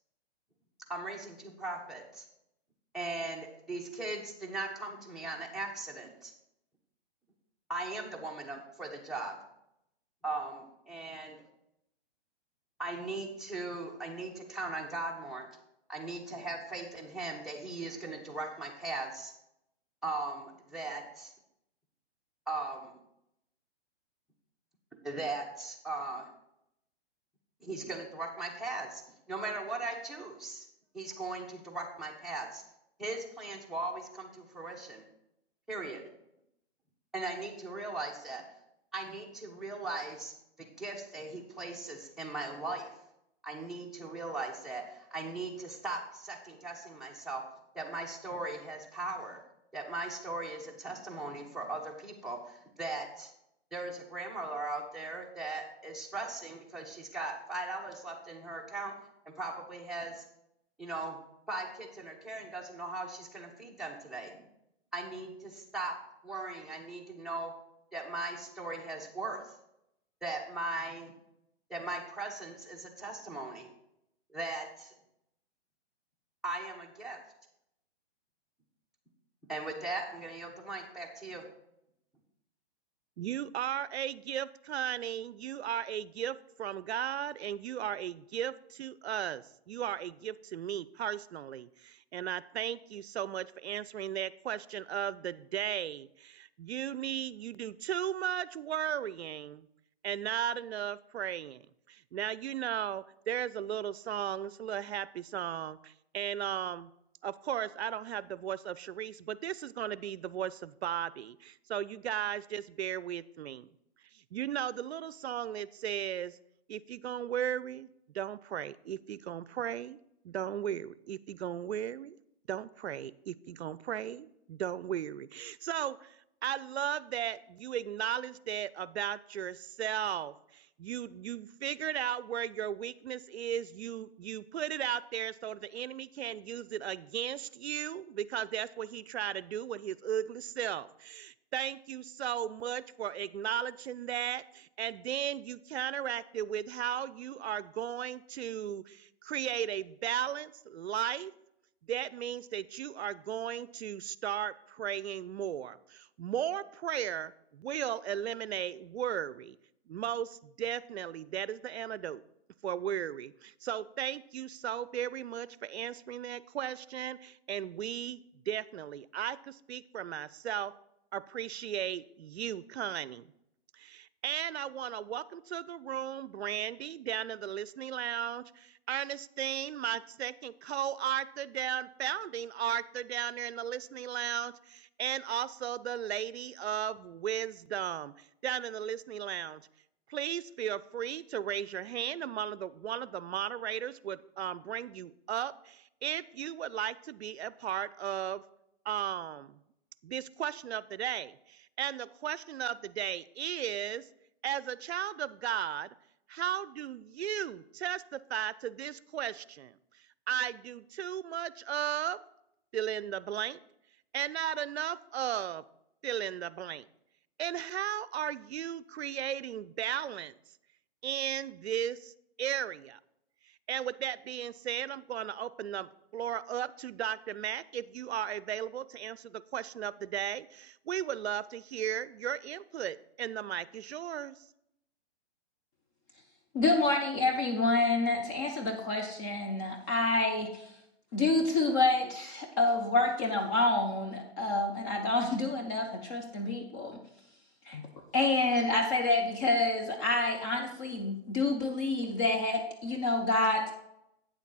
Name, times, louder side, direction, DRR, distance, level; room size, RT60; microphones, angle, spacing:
voice 1, 0.9-2.2 2.9-6.3 7.7-9.4 10.2-11.4 12.8-15.5 15.9-19.3 20.0-21.3 22.5-22.9 25.0-26.3 27.6-29.0 29.3-30.7 30.9-32.6 33.0-35.0 35.7-36.0 37.1-38.4 38.9-40.3 40.6-43.0 43.4-47.4 47.7-49.4 49.7-53.3 53.7-58.9 59.3-60.2 60.8-61.2 61.5-64.3 64.9-66.0 66.2-67.5 67.9-69.4 70.2-71.1 71.7-73.7 74.3-74.9 76.4-77.2 79.5-81.4, right 2 dB, ahead, -3 dB, 1.1 m, -39 dB
voice 2, 83.2-99.7 100.0-106.9 107.2-113.7 114.1-116.4 116.7-117.9 118.1-120.0 120.2-122.2 122.5-151.3 151.9-159.6 159.9-162.2 162.6-168.2 168.5-170.7 171.1-173.3 173.7-189.7 190.1-198.4 198.9-199.6 200.0-204.1 204.4-205.9 206.3-209.8 210.3-212.2 212.7-213.6 214.1-215.6 216.0-216.9 217.4-220.4 221.0-222.1 222.4-223.0 223.7-234.5, right 10 dB, 75° right, 19 dB, 0.5 m, -36 dB
voice 3, 236.5-240.8 241.1-247.0 247.6-247.9 248.1-253.7, left 2 dB, 20° left, 3 dB, 0.5 m, -28 dB
8.9 x 7.1 x 4.1 m, 0.80 s
hypercardioid pair, 135°, 33 cm